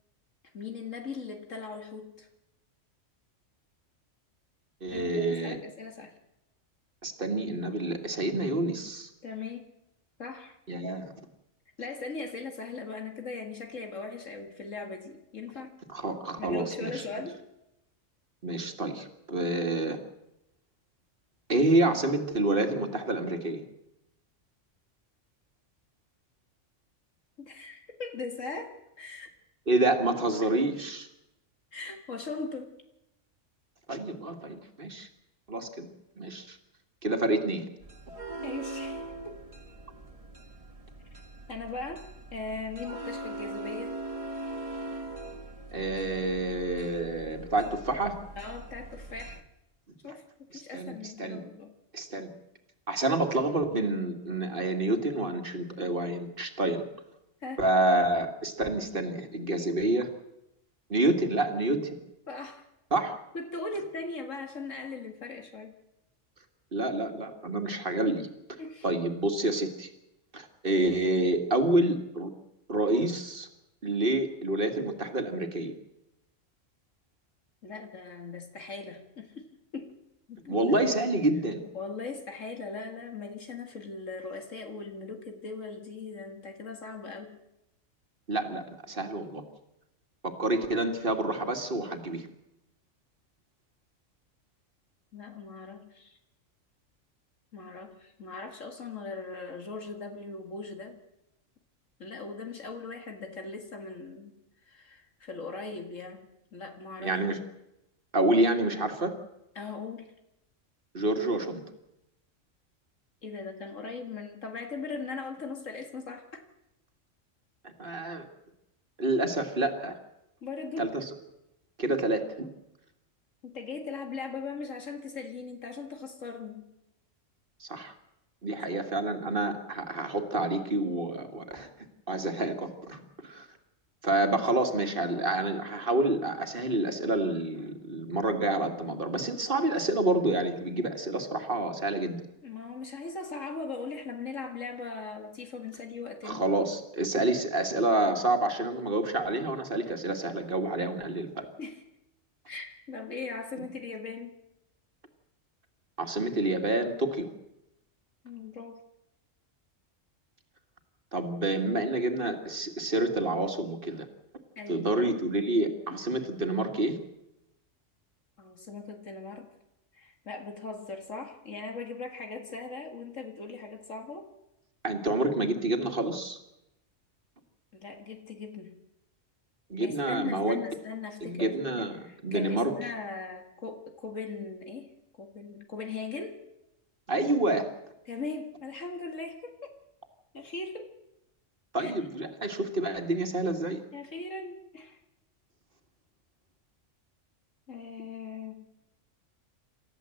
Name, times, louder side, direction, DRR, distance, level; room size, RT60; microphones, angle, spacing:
voice 1, 0.5-2.3 4.9-6.2 9.2-9.7 10.2-10.6 11.8-15.8 16.4-17.4 27.4-29.3 30.3-30.5 31.7-32.8 38.4-39.4 41.5-44.0 48.4-49.4 50.0-51.7 57.4-57.6 62.3-62.7 63.3-65.8 68.6-68.9 77.6-79.5 79.7-79.9 80.3-80.8 81.7-87.4 95.1-96.2 97.5-101.0 102.0-104.3 104.6-107.2 109.6-110.1 113.2-116.4 120.4-121.0 123.4-126.7 142.4-146.4 151.6-151.8 152.5-154.3 158.2-158.8 164.6-165.2 168.4-169.5 169.9-174.3 177.7-178.8 179.8-184.9 185.2-186.4 188.1-189.7 190.3-190.9 191.8-191.9 193.9-195.0 197.7-198.9, left 4 dB, 75° left, 5 dB, 2.3 m, -39 dB
voice 2, 4.8-5.6 7.0-9.1 10.7-11.1 15.9-17.0 18.4-20.0 21.5-23.6 29.7-31.1 33.9-35.1 35.5-35.9 36.2-36.6 37.0-37.7 45.7-48.2 50.5-51.4 51.9-52.3 52.9-56.8 57.6-60.1 60.9-62.0 62.9-63.1 66.7-68.6 68.8-69.9 70.3-72.3 72.7-73.5 73.8-75.7 80.5-81.6 88.3-89.4 90.2-92.3 107.0-107.4 108.1-109.1 110.9-111.6 117.8-118.2 119.0-120.0 120.8-121.0 121.8-122.5 127.6-127.9 128.4-131.7 132.1-133.5 134.0-142.2 146.2-151.5 153.6-153.7 156.0-157.3 161.1-164.1 164.7-167.0 174.8-176.4 179.7-180.6 181.2-182.7 187.1-187.7 191.7-193.8, right 2 dB, 45° right, 6 dB, 2.2 m, -28 dB
Deisel locomotive and crossing bell, 37.8-49.4, right 2 dB, 25° right, 1.8 m, -41 dB
28.0 x 14.0 x 7.8 m, 0.88 s
omnidirectional pair, 1.3 m